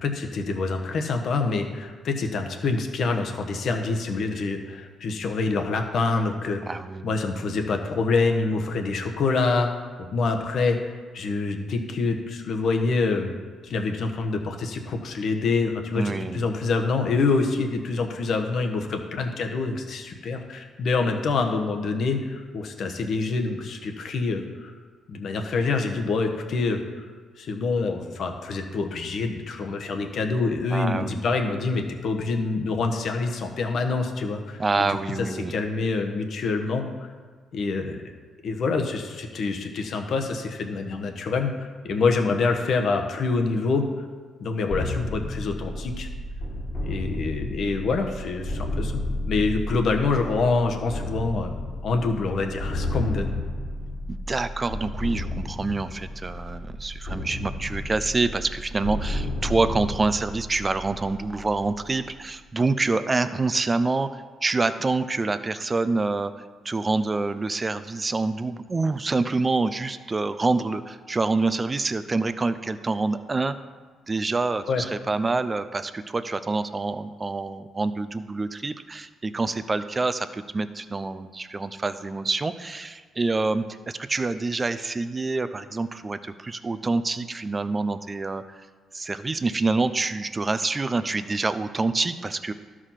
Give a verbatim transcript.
En fait, c'était des voisins très sympas, mais en fait, c'était un petit peu une spirale. On se rendait service, si vous voulez. Je, je surveille leurs lapins, donc euh, Ah oui. moi, ça me faisait pas de problème. Ils m'offraient des chocolats. Donc moi, après, je, dès que je le voyais euh, qu'il avait besoin de porter ses courses, je l'aidais. Enfin, tu vois, j'étais de Oui. plus en plus avenant. Et eux aussi étaient de plus en plus avenants. Ils m'offraient plein de cadeaux, donc c'était super. D'ailleurs, en même temps, à un moment donné, bon, c'était assez léger, donc je l'ai pris euh, de manière très légère. J'ai dit, bon, écoutez, euh, c'est bon, enfin, vous n'êtes pas obligé de toujours me faire des cadeaux. Et eux, ils m'ont Ah dit oui. pareil, ils m'ont dit, mais t'es pas obligé de nous rendre service en permanence, tu vois. Et du Ah coup, oui, ça oui, s'est oui. calmé euh, mutuellement. Et, euh, et voilà, c'est- c'était c'était sympa, ça s'est fait de manière naturelle. Et moi, j'aimerais bien le faire à plus haut niveau dans mes relations pour être plus authentique. Et, et- et voilà, c'est c'est un peu ça. Mais globalement, je rends, je rends souvent euh, en double, on va dire, ce qu'on me donne. D'accord, donc oui, je comprends mieux en fait, heu, ce fameux schéma que tu veux casser parce que finalement, toi, quand on te rend un service, tu vas le rendre en double, voire en triple. Donc, heu, inconsciemment, tu attends que la personne, heu, te rende, heu, le service en double ou simplement juste, heu, rendre le tu as rendu un service, heu, tu aimerais quand qu'elle t'en rende un, déjà, heu, ce Ouais, serait pas mal, heu, parce que toi, tu as tendance à en en rendre le double ou le triple et quand c'est pas le cas, ça peut te mettre dans différentes phases d'émotion. Et hem, est-ce que tu as déjà essayé, heu, par exemple, pour être plus authentique finalement dans tes, heu, services? Mais finalement tu je te rassure, hein, tu es déjà authentique parce que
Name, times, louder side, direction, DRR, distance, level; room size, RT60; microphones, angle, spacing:
voice 1, 0.0-6.6 7.0-9.7 10.0-10.8 11.1-13.3 13.6-24.7 25.1-27.1 27.4-37.1 37.5-38.1 38.4-44.0 44.4-46.1 46.9-51.5 51.8-53.3 74.7-74.8, left 3 dB, 60° left, 4 dB, 1.2 m, -26 dB
voice 2, 6.7-7.1 15.9-16.4 30.7-31.2 34.6-35.5 54.1-66.3 66.6-73.6 74.1-88.6 88.9-92.5, right 3 dB, 25° right, 12 dB, 0.5 m, -26 dB
sound 1, 44.7-62.4, left 1 dB, 30° left, 1.6 m, -32 dB
12.5 x 4.9 x 5.8 m, 1.5 s
cardioid pair, 90°, 0 cm